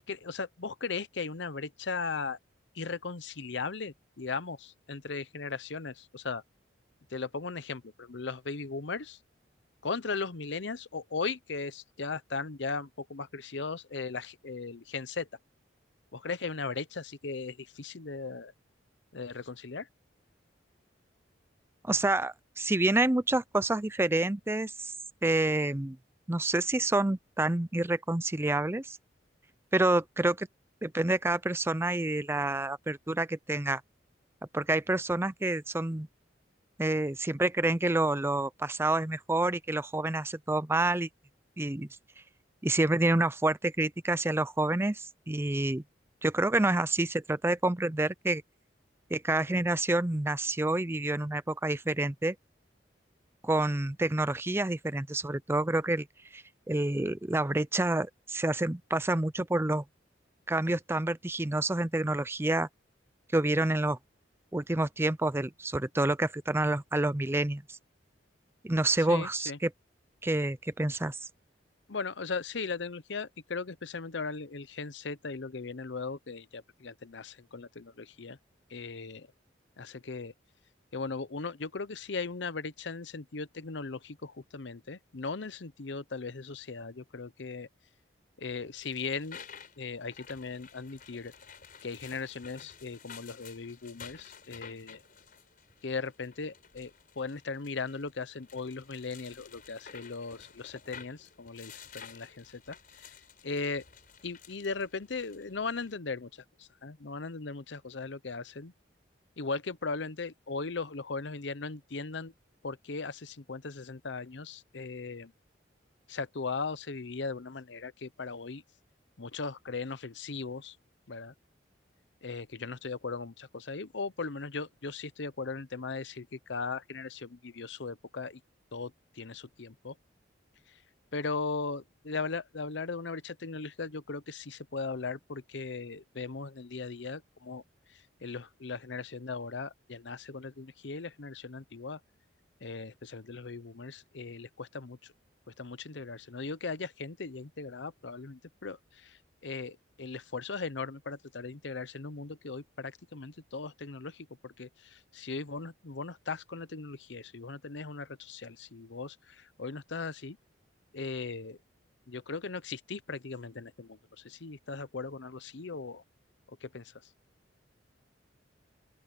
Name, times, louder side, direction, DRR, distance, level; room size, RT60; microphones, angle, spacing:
voice 1, 0.1-2.4 2.7-6.4 7.1-9.2 9.8-15.3 16.1-18.5 19.1-19.9 69.1-69.6 71.9-78.4 78.7-79.3 79.8-80.3 80.9-87.7 88.4-89.4 89.8-91.3 91.8-95.0 95.8-96.9 97.2-103.1 103.4-103.8 104.2-108.7 109.4-112.3 112.6-115.3 116.1-118.6 119.2-120.8 121.1-121.3 122.2-128.4 128.7-129.9 131.1-137.6 138.2-142.0 142.6-145.0 145.6-160.4 160.9-161.6 162.1-166.0 166.6-166.9, left 4 dB, 70° left, 0.8 m, -38 dB
voice 2, 21.8-24.9 25.2-26.0 26.3-29.0 29.7-30.5 30.8-33.8 34.5-36.1 36.8-41.1 41.6-41.9 42.6-45.8 46.2-48.4 49.1-52.4 53.4-56.1 56.3-59.8 60.5-62.7 63.3-64.0 64.5-67.8 68.6-69.7 70.2-71.3, right 2 dB, 15° right, 0.5 m, -28 dB
sound 1, 88.5-105.9, left 7 dB, 50° left, 5.3 m, -52 dB
open air
head